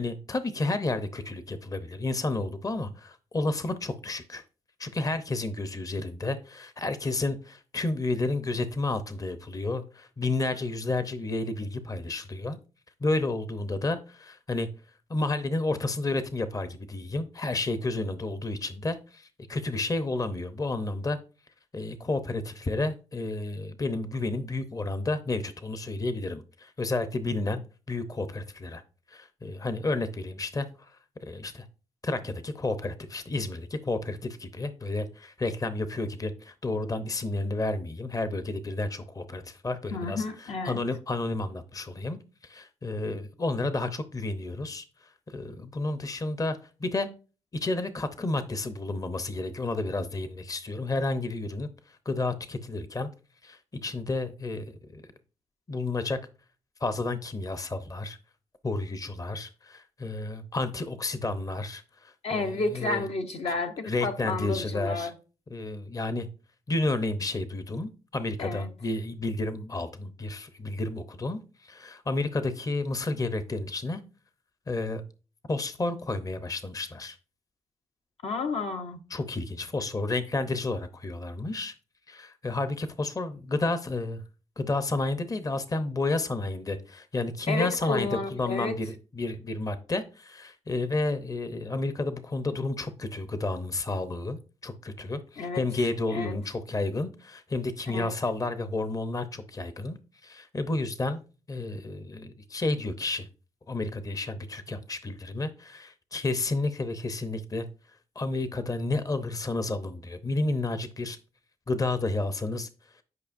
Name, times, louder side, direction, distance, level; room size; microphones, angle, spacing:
voice 1, 0.0-4.4 4.8-12.6 13.0-14.7 15.1-21.2 21.7-27.6 27.9-28.8 29.1-31.7 32.0-44.8 45.3-47.1 47.5-53.1 53.4-54.6 54.9-55.1 55.7-56.2 56.8-58.2 58.6-63.1 63.9-65.1 65.5-66.3 66.7-74.0 74.7-75.0 75.5-77.2 79.1-81.7 82.1-84.2 84.6-100.0 100.2-101.2 101.5-103.3 103.7-107.7 108.2-111.2 111.7-112.7, left 2 dB, 30° left, 0.7 m, -31 dB
voice 2, 39.9-40.8 62.2-65.1 68.4-68.7 78.2-79.0 87.5-88.8 95.4-95.6 96.1-96.4 97.9-98.1, left 3 dB, 60° left, 0.8 m, -31 dB
9.6 x 5.1 x 2.6 m
cardioid pair, 60°, 12 cm